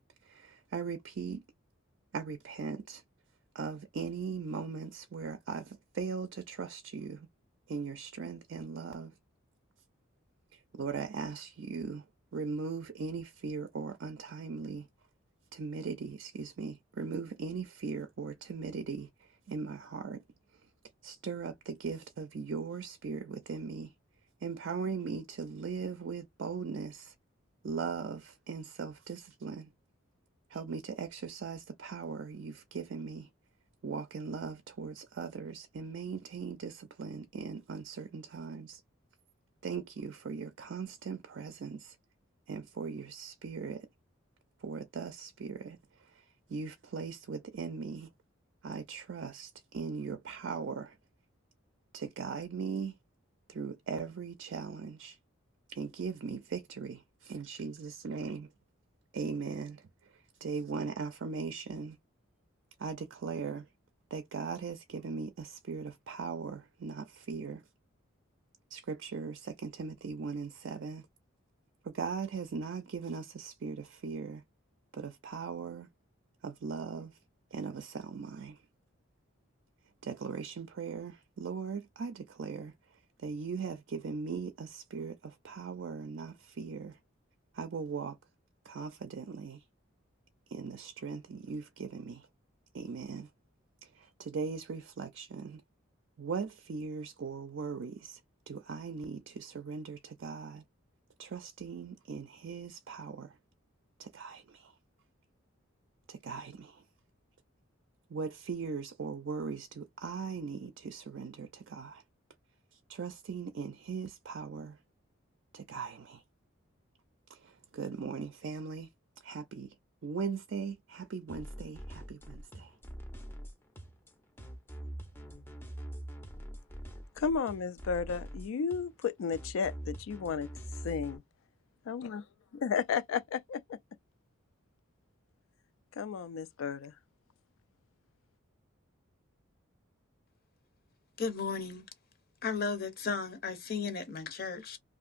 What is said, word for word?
I repeat, I repent of any moments where I've failed to trust you in your strength and love. Lord, I ask you, remove any fear or untimely timidity, excuse me, remove any fear or timidity in my heart. Stir up the gift of your spirit within me, empowering me to live with boldness, love, and self-discipline. Help me to exercise the power you've given me, walk in love towards others, and maintain discipline in uncertain times. Thank you for your constant presence and for your spirit, for the spirit you've placed within me. I trust in your power to guide me through every challenge and give me victory. In Jesus' name, amen. Day one affirmation. I declare that God has given me a spirit of power, not fear. Scripture, Second Timothy one and seven. For God has not given us a spirit of fear, but of power, of love, and of a sound mind. Declaration prayer. Lord, I declare that you have given me a spirit of power, not fear. I will walk confidently in the strength you've given me. Amen. Today's reflection. What fears or worries do I need to surrender to God, trusting in his power to guide me? To guide me. What fears or worries do I need to surrender to God, trusting in his power to guide me? Good morning, family. Happy Wednesday. Happy Wednesday. Happy Wednesday. Come on, Miss Berta. You put in the chat that you wanted to sing. Come on. Come on, Miss Berta. Good morning. I love that song. I sing it at my church.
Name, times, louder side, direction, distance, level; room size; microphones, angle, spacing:
voice 1, 0.3-1.4 2.1-3.0 3.5-7.3 7.7-9.1 10.5-12.0 12.3-14.9 15.5-20.2 21.0-23.9 24.4-27.1 27.6-29.7 30.5-33.3 33.8-38.8 39.6-42.0 42.5-43.9 44.6-45.8 46.5-48.1 48.6-50.9 51.9-53.0 53.5-55.2 55.7-58.5 59.1-59.8 60.4-62.0 62.8-63.7 64.1-67.6 68.7-71.0 71.8-74.4 74.9-75.9 76.4-77.1 77.5-78.6 80.0-82.7 83.2-87.0 87.5-88.2 88.7-89.6 90.5-92.3 92.7-93.3 94.0-95.6 96.2-98.2 98.5-100.6 101.2-103.3 104.0-104.7 106.1-106.8 108.1-112.0 112.9-114.8 115.5-116.2 117.3-118.9 119.2-119.7 120.0-122.7, right 5 dB, 60° right, 0.4 m, -39 dB
sound 1, 121.3-131.2, right 1 dB, 10° left, 0.5 m, -44 dB
voice 2, 127.2-130.5 130.9-131.2 131.9-132.2 132.5-133.8 136.0-136.9, left 6 dB, 70° left, 0.3 m, -33 dB
voice 3, 141.2-141.8 142.4-144.8, left 5 dB, 45° left, 0.7 m, -35 dB
2.7 x 2.5 x 2.4 m
head